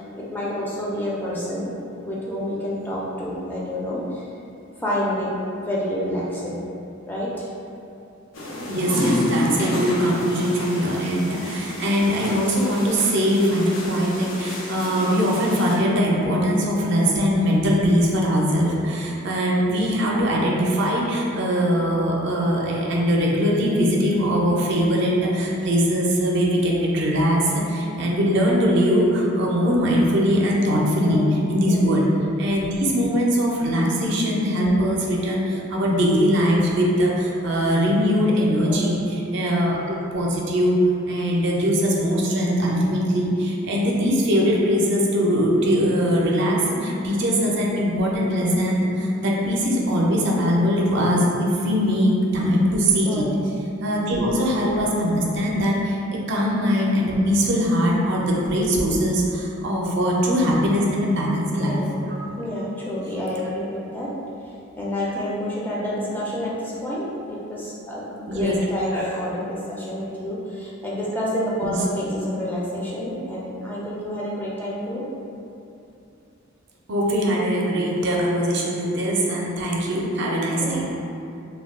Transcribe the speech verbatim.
It might also be a person with whom you can talk to and you know find it very relaxing, right? Yes, yes, that's a good conclusion from your end. And I also want to say one more point like uh, we often forget the importance of rest and mental peace for ourselves. And we have to identify uh, uh, and regularly visiting our favorite places where we can get relaxed and we learn to live uh, more mindfully and thoughtfully in this world. And these moments of relaxation help us return our daily lives with uh, renewed energy, uh, positive, and uh, gives us more strength ultimately. And then these favorite places to, to uh, relax teaches us an important lesson that peace is always available to us if we make time to seek it. Uh, they also help us understand that a calm mind and a peaceful heart are the great sources of uh, true happiness and a balanced life. Yeah, truly, I agree with that. And I think we should end the discussion at this point. It was a Yes, great time recording this session with you, like discussing upon the yes. phases of relaxation. And I think you had a great time too. Hope we had a great uh, conversation with this, and thank you. Have a nice day.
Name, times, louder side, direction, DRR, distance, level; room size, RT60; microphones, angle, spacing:
voice 1, 0.0-1.7 2.0-4.3 4.8-5.3 5.7-6.6 7.1-7.5 31.0-31.3 31.7-31.8 38.6-39.0 53.0-53.4 61.6-62.0 62.4-64.1 64.8-75.0 80.6-80.8, equal, 10° left, -6 dB, 0.3 m, -28 dB
sound 1, 8.3-15.8, left 1 dB, 75° left, 0.5 m, -29 dB
voice 2, 8.7-32.1 32.4-53.2 53.8-61.8 62.1-62.2 68.3-68.5 71.6-71.7 76.9-80.9, equal, 60° right, -3 dB, 0.4 m, -21 dB
2.2 x 2.1 x 3.5 m, 2.6 s
head